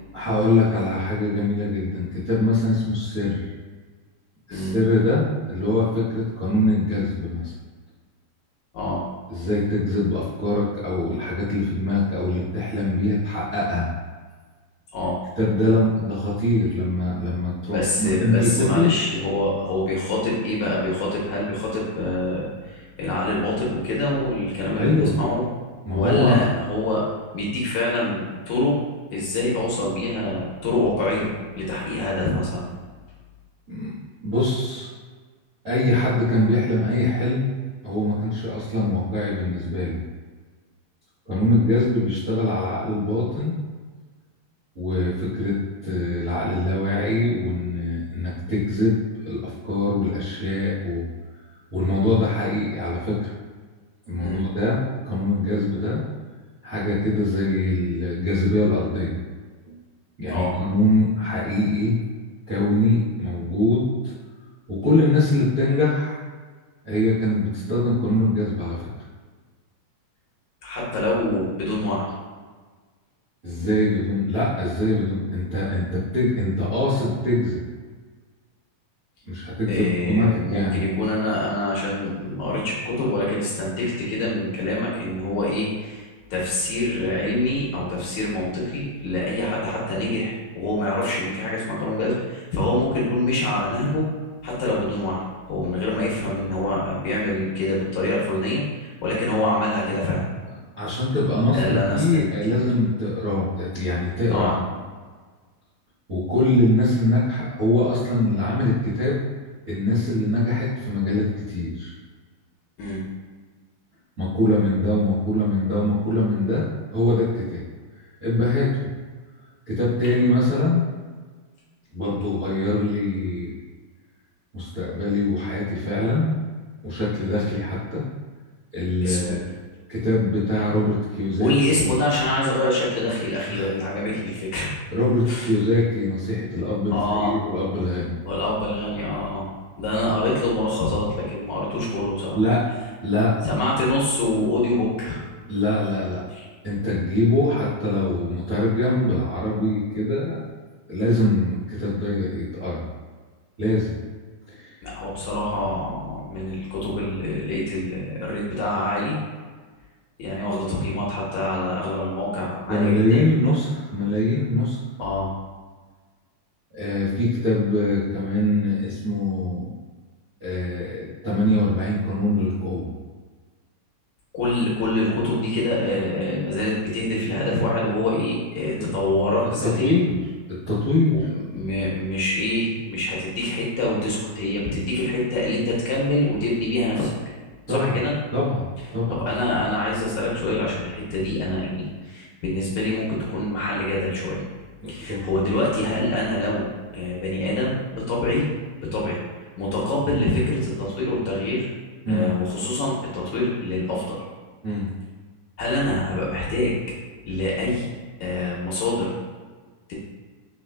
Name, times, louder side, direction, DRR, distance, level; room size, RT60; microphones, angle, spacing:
voice 1, 0.1-3.5 4.5-7.5 9.3-13.9 15.4-18.9 24.7-25.1 25.8-26.4 33.7-33.9 34.2-34.9 35.6-37.5 37.8-40.0 41.2-43.5 44.7-45.5 45.8-51.1 51.7-53.3 54.1-56.0 56.6-59.1 59.7-59.8 60.2-62.0 62.5-64.1 64.7-66.2 66.8-68.8 73.4-77.6 79.2-80.8 100.8-104.5 106.1-109.2 109.7-111.9 114.2-116.6 116.9-117.6 118.2-118.7 119.7-120.8 121.9-123.5 124.5-126.3 126.8-128.0 128.7-129.4 129.9-131.5 133.5-133.7 134.9-138.2 142.3-142.6 143.0-143.3 145.5-146.2 146.6-150.4 150.9-152.8 153.6-154.0 154.5-154.7 162.7-164.8 166.7-169.7 170.4-172.9 178.8-178.9 179.6-180.1 180.5-181.3 187.7-188.0 188.3-189.2 194.8-195.3 202.0-202.3 204.6-204.9, left 2 dB, 55° right, -9 dB, 1.0 m, -23 dB
voice 2, 17.7-25.5 25.9-27.0 27.3-28.8 29.1-31.3 31.6-32.7 54.2-54.4 60.3-60.6 70.6-72.1 79.7-94.1 94.4-95.2 95.5-100.3 101.5-102.6 104.3-104.5 112.8-113.0 129.0-129.4 131.4-134.7 135.3-135.5 136.9-137.4 138.2-139.5 139.8-142.4 143.4-145.2 146.3-146.5 154.8-159.2 160.2-163.2 165.0-165.3 174.3-180.0 181.1-187.1 187.7-188.1 189.1-194.4 194.9-196.7 196.9-198.5 198.8-199.2 199.6-201.7 202.1-204.2 205.6-206.7 207.3-207.9 208.2-209.2 209.9-210.0, left 2 dB, 75° left, -5 dB, 2.0 m, -25 dB
5.5 x 3.4 x 2.2 m, 1.4 s
omnidirectional pair, 3.8 m